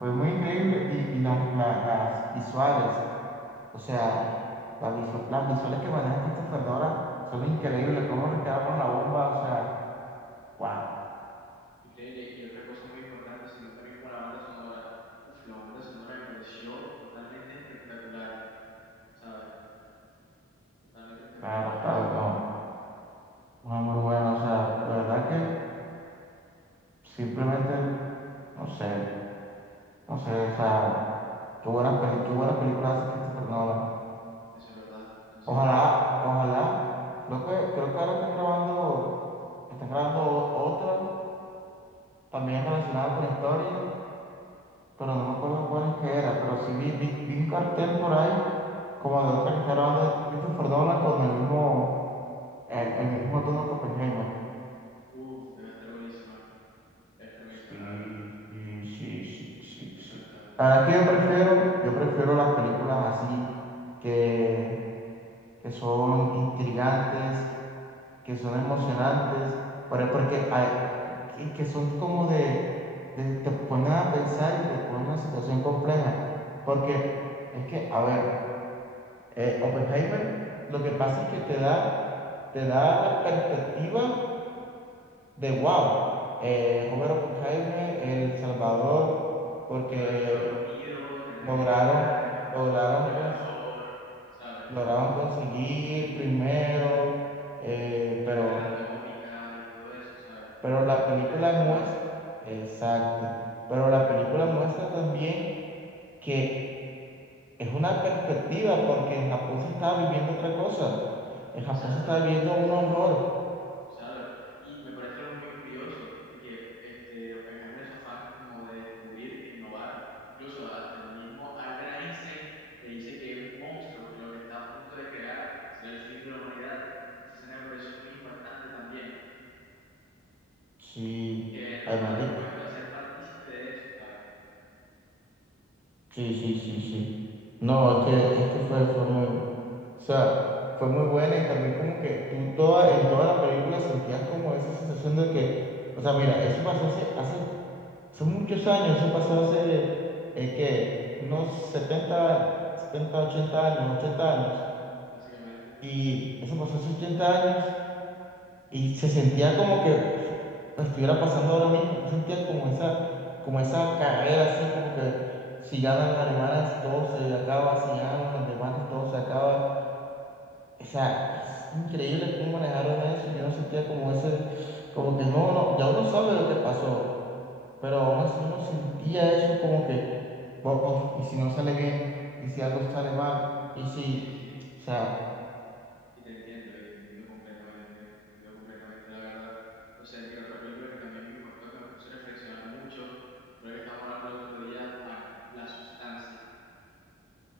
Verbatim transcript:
Fue muy increíble y, y la- la- las visuales, o sea, la visu- las visuales que maneja Christopher Nolan son increíbles, cómo recrearon la bomba, o sea, wow. Increíble. Y otra cosa muy importante, sino también como la banda sonora. Uf, la banda sonora me pareció totalmente espectacular, ¿sabes? Totalmente Claro, espectacular. claro, no, no, muy bueno, o sea, de verdad que simplemente, no sé, no sé, o sea, qué buenas peli- qué buenas películas hace Christopher Nolan. Eso es verdad, eso es verdad. Ojalá, ojalá, creo que, creo que ahora están grabando, están grabando otra, también relacionada con la historia, pero no me acuerdo cuál es que era, pero sí vi, vi, vi un cartel por ahí, como de otra que está grabando de Christopher Nolan con el mismo, el, el mismo tono que Oppenheimer. Uf, debe estar buenísima. Debe estar buenísima, la verdad. Sí, sí, sí, sí, sí. Total, La verdad es que yo prefiero, yo prefiero las películas así, que, que son intrigantes, que son emocionantes, pero porque hay- que, que son como de, de- te ponen a pensar y te ponen en una situación compleja. Porque es que, a ver, eh, Oppenheimer, lo que pasa es que te da, te da la perspectiva de wow, eh, Robert Oppenheimer, El Salvador, todo en Estados porque Unidos, en la lograron, guerra, en el lograron, cons- ¿sabes? lograron conseguir primero, eh, La guerra pero, atómica y todo eso, ¿sabes? pero la película Interesante, la verdad. muestra, exacto, pero la película muestra también que es una perspectiva, porque en Japón se estaba viviendo otra cosa, en Japón se Exacto, estaba viviendo un horror. ¿sabes? Y me parece algo muy curioso que este Oppenheimer su afán como de descubrir e innovar, incluso hasta el mismo Albert Einstein le dice que es un monstruo, que lo que está a punto de crear será el fin de la humanidad. Esa escena me pareció muy impactante también, Sí, que él lo está además de que, dispuesto a ser partícipe de eso, ¿sabes? sí, sí, sí, sí. No, es que, es que fue, fue muy, o sea, fue muy buena y también como que tú toda, en toda la película sentías como esa sensación de que, o sea, mira, eso pasó hace, hace, hace muchos años, eso pasó hace, eh, ¿qué? Unos setenta setenta ochenta años, ochenta años, Básicamente. y eso pasó hace ochenta años y se sentía como que estuviera pasando ahora mismo, tú sentías como esa, como esa carrera así, como que si ganan los alemanes todo se acaba, si ganan los alemanes todo se acaba. O sea, es increíble cómo manejaron eso. Yo no sentía como ese, como que no, no, ya uno sabe lo que pasó, pero aún así uno sentía eso como que, "Uf, y si no sale bien, y si algo sale mal, y si, Sí, sí. o sea, Y te entiendo, y te entiendo completamente, te entiendo completamente, la verdad. O sea, mira, otra película que también me impactó, que me puso a reflexionar mucho, fue la que estábamos hablando el otro día, Juan, La Sustancia.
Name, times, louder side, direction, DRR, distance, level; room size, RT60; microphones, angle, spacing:
voice 1, 0.0-3.0 3.7-4.3 4.8-7.0 7.3-9.7 10.6-10.9 21.4-22.4 23.6-25.5 27.0-27.9 28.6-29.1 30.1-31.0 31.6-33.8 35.5-36.8 37.3-39.1 39.7-41.1 42.3-43.9 45.0-48.5 49.0-51.9 52.7-54.3 57.7-60.2 60.6-63.5 64.0-64.8 65.6-67.4 68.2-69.5 69.9-70.7 71.0-72.6 73.2-76.2 76.7-77.1 77.5-78.3 79.4-80.3 80.7-81.9 82.5-84.1 85.4-85.9 86.4-89.2 89.7-90.5 91.4-92.1 92.5-93.3 94.7-97.1 97.6-98.6 100.6-101.9 102.4-103.4 103.7-105.5 106.2-106.5 107.6-111.0 111.5-113.2 130.8-131.4 131.9-132.3 136.1-137.1 137.6-139.4 140.0-140.4 140.8-145.5 146.0-147.5 148.1-149.9 150.4-150.9 151.2-152.5 152.9-154.6 155.8-157.7 158.7-160.3 160.8-162.9 163.4-165.2 165.6-169.6 170.8-171.4 171.7-177.1 177.8-180.1 180.6-182.0 182.4-183.4 183.7-184.2 184.8-185.2, equal, 10° right, -3 dB, 0.4 m, -26 dB
voice 2, 4.0-4.4 5.2-5.3 11.8-14.8 15.2-18.3 19.2-19.5 20.9-22.3 34.5-35.8 55.1-56.4 57.2-58.1 59.9-61.0 89.9-93.9 94.4-94.7 98.2-102.0 111.7-112.2 113.9-116.1 116.4-120.0 120.4-122.4 122.8-126.8 127.3-129.1 131.5-134.2 155.1-155.8 184.0-184.6 186.2-188.0 188.4-189.5 190.0-193.1 193.6-195.2 195.5-196.3, equal, 25° left, -10 dB, 1.1 m, -42 dB
4.3 x 3.3 x 2.8 m, 2.6 s
head